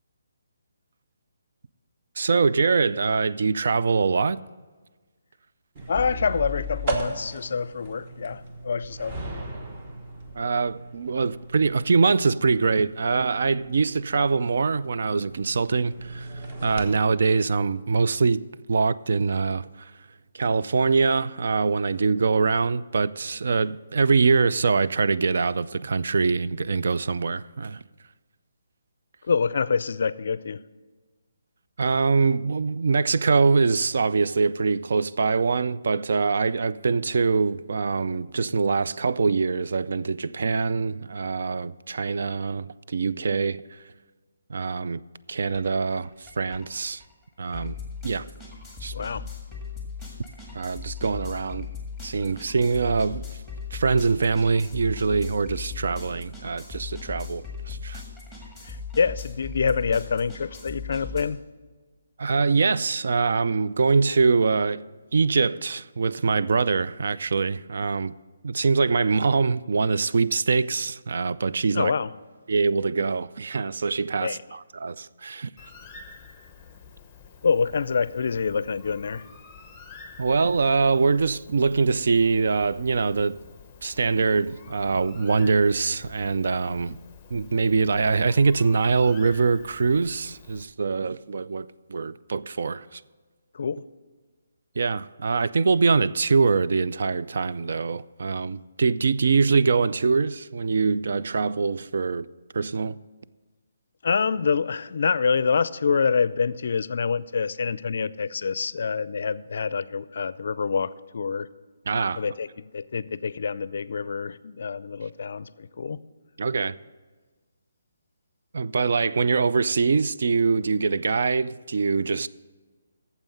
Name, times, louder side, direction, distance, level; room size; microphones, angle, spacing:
voice 1, 2.2-4.4 10.3-19.9 20.3-27.8 31.8-43.8 44.5-45.0 45.3-47.0 47.4-47.8 48.0-48.3 48.8-48.9 50.5-51.7 52.0-53.2 53.7-58.0 62.2-64.9 65.1-68.1 68.4-71.9 72.5-75.5 80.2-83.4 83.8-87.0 87.3-93.0 94.8-102.3 102.5-103.0 111.9-112.2 116.4-116.7 118.5-122.3, right 4 dB, 60° right, 0.3 m, -23 dB
sound 1, 5.8-16.9, right 1 dB, 30° right, 1.2 m, -37 dB
voice 2, 5.9-9.2 29.2-30.6 48.9-49.2 58.7-61.4 71.7-72.1 74.2-74.4 77.4-79.3 93.5-93.8 104.0-111.5 112.2-116.0, left 5 dB, 55° left, 0.4 m, -26 dB
sound 2, 45.5-45.7 46.0-61.2, left 5 dB, 5° right, 1.7 m, -38 dB
Bird, 75.6-90.6, left 5 dB, 10° left, 0.7 m, -49 dB
9.1 x 7.2 x 7.8 m
hypercardioid pair, 165°, 0 cm